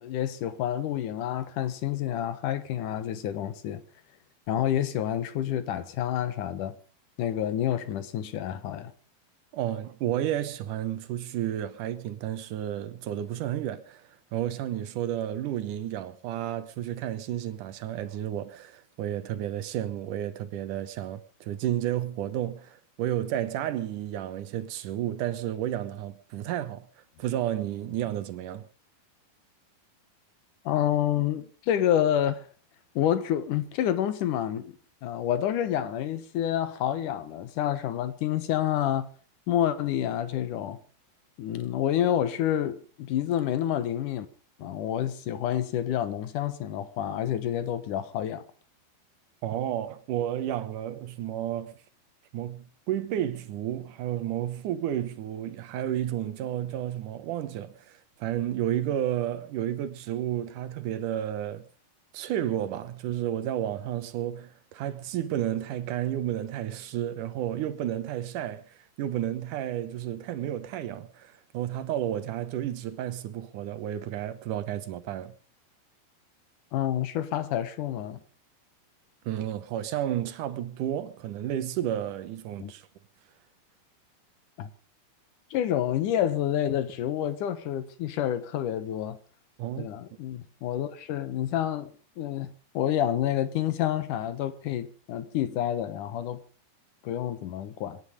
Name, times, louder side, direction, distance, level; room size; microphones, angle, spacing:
voice 1, 0.0-3.8 4.5-6.8 7.2-8.9 30.7-32.5 33.0-34.7 35.0-39.1 39.5-40.8 41.4-44.3 44.6-48.4 76.7-78.2 82.6-82.7 84.6-84.7 85.5-89.2 89.8-96.4 97.0-98.0, left 11 dB, 65° left, 2.4 m, -28 dB
voice 2, 9.5-26.9 27.2-28.7 49.4-51.7 52.3-61.7 62.1-75.3 79.3-82.8 89.6-89.9, right 11 dB, 65° right, 2.3 m, -32 dB
25.0 x 10.5 x 5.2 m
omnidirectional pair, 4.4 m